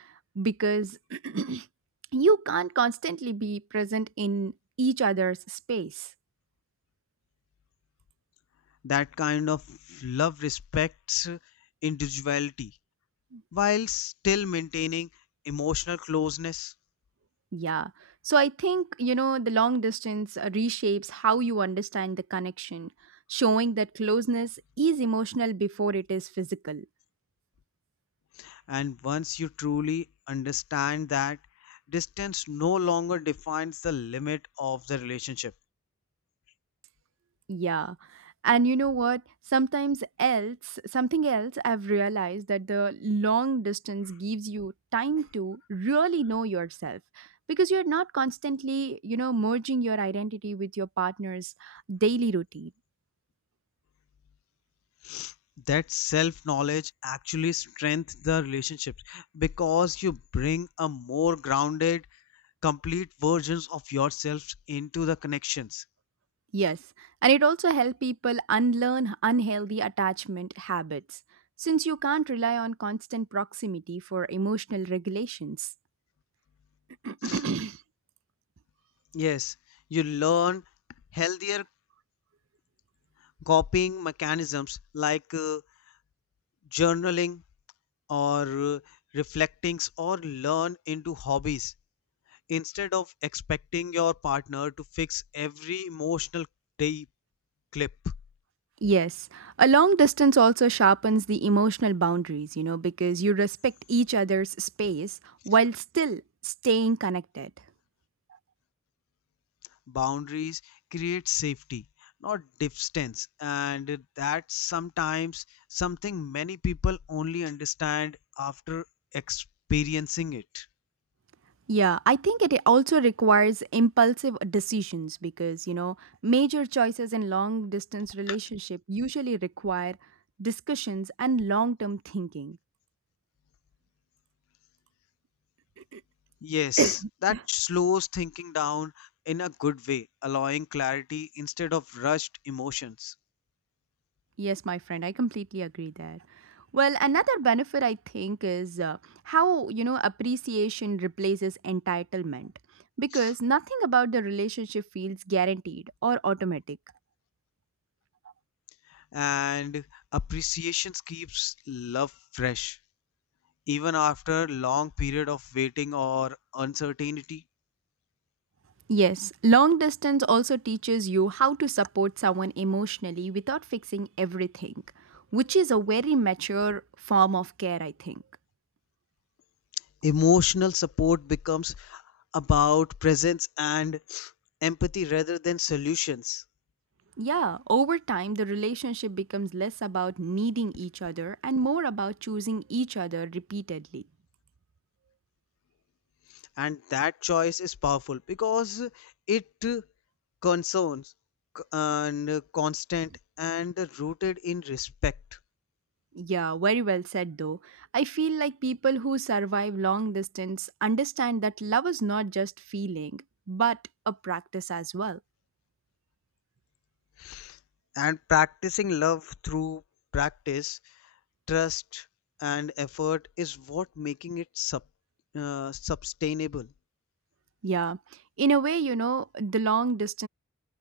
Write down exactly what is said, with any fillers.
because you can't constantly be present in each other's space. That kind of love respects individuality while still maintaining emotional closeness. Yeah. So I think, you know, the long distance uh, reshapes how you understand the connection, showing that closeness is emotional before it is physical. And once you truly understand that, distance no longer defines the limit of the relationship. Yeah. And you know what? Sometimes else, something else I've realized that the long distance gives you time to really know yourself because you're not constantly, you know, merging your identity with your partner's daily routine. That self knowledge actually strengthens the relationships because you bring a more grounded, complete versions of yourself into the connections. Yes, and it also helps people unlearn unhealthy attachment habits since you can't rely on constant proximity for emotional regulations. Yes, you learn healthier coping mechanisms like uh, journaling or uh, reflectings or learn into hobbies instead of expecting your partner to fix every emotional day clip. Yes, a long distance also sharpens the emotional boundaries, you know, because you respect each other's space while still staying connected. Boundaries create safety, not distance, and that's sometimes something many people only understand after experiencing it. Yeah, I think it also requires impulsive decisions because, you know, major choices in long distance relationship usually require discussions and long-term thinking. Yes, that slows thinking down in a good way, allowing clarity instead of rushed emotions. Yes, my friend, I completely agree there. Well, another benefit I think is uh, how, you know, appreciation replaces entitlement because nothing about the relationship feels guaranteed or automatic. And appreciation keeps love fresh even after long period of waiting or uncertainty. Yes, long distance also teaches you how to support someone emotionally without fixing everything, which is a very mature form of care, I think. Emotional support becomes about presence and empathy rather than solutions. Yeah, over time, the relationship becomes less about needing each other and more about choosing each other repeatedly. And that choice is powerful because it concerns and constant and rooted in respect. Yeah, very well said though. I feel like people who survive long distance understand that love is not just feeling, but a practice as well. And practicing love through practice, trust, and effort is what making it sub, uh, sustainable. Yeah, in a way, you know, the long distance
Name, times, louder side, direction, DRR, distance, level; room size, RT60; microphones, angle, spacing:
voice 1, 0.4-1.6 2.1-4.5 4.8-6.1 13.3-13.4 17.5-17.9 18.2-22.9 23.3-24.5 24.8-26.8 37.5-38.0 38.4-39.2 39.5-52.7 66.5-66.8 67.2-71.0 71.6-75.7 77.0-77.8 98.8-105.2 105.5-107.5 121.7-125.9 126.2-130.0 130.4-132.6 135.9-136.0 136.8-137.0 137.3-137.4 144.4-146.2 146.7-149.0 149.3-152.5 153.0-156.8 168.9-174.7 175.3-176.8 177.1-178.2 187.2-194.0 206.1-207.6 207.9-213.8 214.1-215.2 227.6-228.0 228.4-230.3, right 5 dB, 60° right, 0.5 m, -26 dB
voice 2, 8.8-11.4 11.8-12.7 13.5-15.1 15.5-16.7 28.4-31.4 31.7-35.5 55.0-55.3 55.7-62.0 62.6-65.8 77.2-77.4 79.1-79.5 79.9-80.6 81.1-81.6 83.5-85.6 86.7-87.4 88.1-88.8 89.1-91.7 92.5-96.5 96.8-97.1 97.7-97.9 109.9-110.6 110.9-111.8 112.2-115.4 115.7-118.8 119.1-119.4 119.7-120.7 128.3-128.4 136.4-143.1 153.1-153.3 159.1-159.8 160.1-162.8 163.7-167.4 180.0-182.0 182.3-184.3 184.6-186.4 196.6-199.8 200.4-201.0 201.5-203.1 203.4-205.1 217.2-217.6 218.0-219.8 220.1-220.8 221.5-222.0 222.4-224.8 225.3-226.7, left 8 dB, 70° left, 0.3 m, -28 dB
open air
head